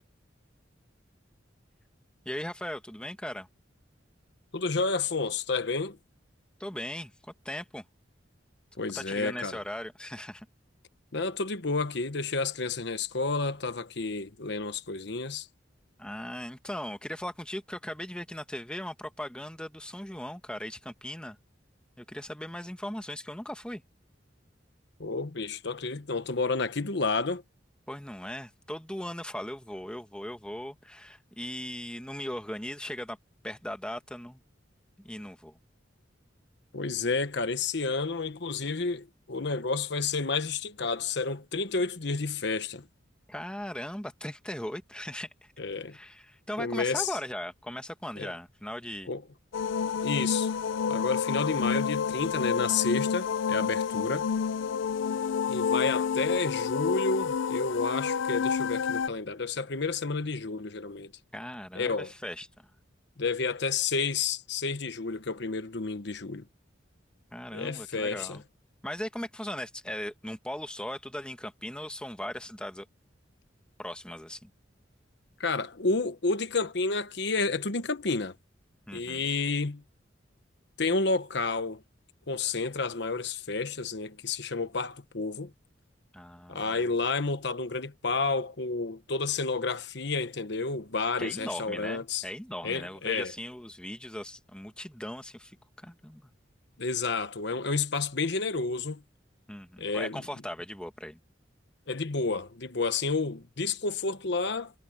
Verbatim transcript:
E aí, Rafael, tudo bem, cara? Tudo jóia, Afonso? Tá bem? Tô bem. Quanto tempo? Vou estar Pois te é, ligando nesse cara. horário. Não, tudo de boa aqui. Deixei as crianças na escola, tava aqui lendo umas coisinhas. Ah, então, eu queria falar contigo porque eu acabei de ver aqui na T V uma propaganda do São João, cara, aí de Campina. Eu queria saber mais informações, que eu nunca fui. Ô, bicho, não acredito não. Tô morando aqui do lado. Pois não é? Todo ano eu falo, eu vou, eu vou, eu vou. E não me organizo, chega da- perto da data não, e não vou. Pois é, cara. Esse ano, inclusive, o negócio vai ser mais esticado. Serão trinta e oito dias de festa. Caramba, trinta e oito. É, Então vai começar agora começa. já. Começa quando É, já? Final de. co- isso. Agora, final de maio, dia trinta, né? Na sexta, é a abertura. E vai até julho, eu acho que é. Deixa eu ver aqui no calendário. Deve ser a primeira semana de julho, geralmente. É, Caramba, é ó. festa. Deve ir até seis seis de julho, que é o primeiro domingo de julho. É Caramba, que legal. festa. Mas aí como é que funciona? É, é num polo só, é tudo ali em Campinas ou são várias cidades próximas assim? Cara, o, o de Campina aqui é, é tudo em Campina. Uhum. E tem um local que concentra as maiores festas, né, que se chama o Parque do Povo. Aí Ah, lá é montado um grande palco, toda a cenografia, entendeu? que é Bares, enorme, né? É restaurantes. enorme, né? É, Eu vejo é, assim os vídeos, as- a multidão assim, eu fico, caramba. exato. É um, é um espaço bem generoso. Uhum. É confortável, é de boa pra ir. É de boa, de boa. Assim, o desconforto lá.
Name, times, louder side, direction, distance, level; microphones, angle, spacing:
voice 1, 2.2-3.5 6.6-7.8 8.9-10.5 16.0-21.4 22.0-23.8 27.9-33.2 33.4-34.4 35.0-35.6 43.3-45.5 45.9-49.1 61.3-62.5 67.3-68.4 68.8-72.8 73.8-74.5 78.9-79.2 86.1-86.8 91.2-96.3 99.5-101.2, left 1 dB, 5° left, 1.4 m, -38 dB
voice 2, 4.5-6.0 8.8-9.6 11.1-15.5 25.0-27.4 36.7-42.9 45.6-46.0 46.6-47.1 48.2-48.3 49.1-49.2 50.0-50.5 50.9-54.3 55.5-61.1 61.7-62.1 63.2-66.5 67.5-68.4 75.4-78.3 78.9-79.8 80.8-81.8 82.3-85.5 86.5-92.2 92.6-93.3 96.8-99.0 99.8-100.2 101.9-104.7, left 4 dB, 65° left, 1.1 m, -30 dB
sound 1, 49.5-59.1, left 6 dB, 90° left, 0.4 m, -29 dB
head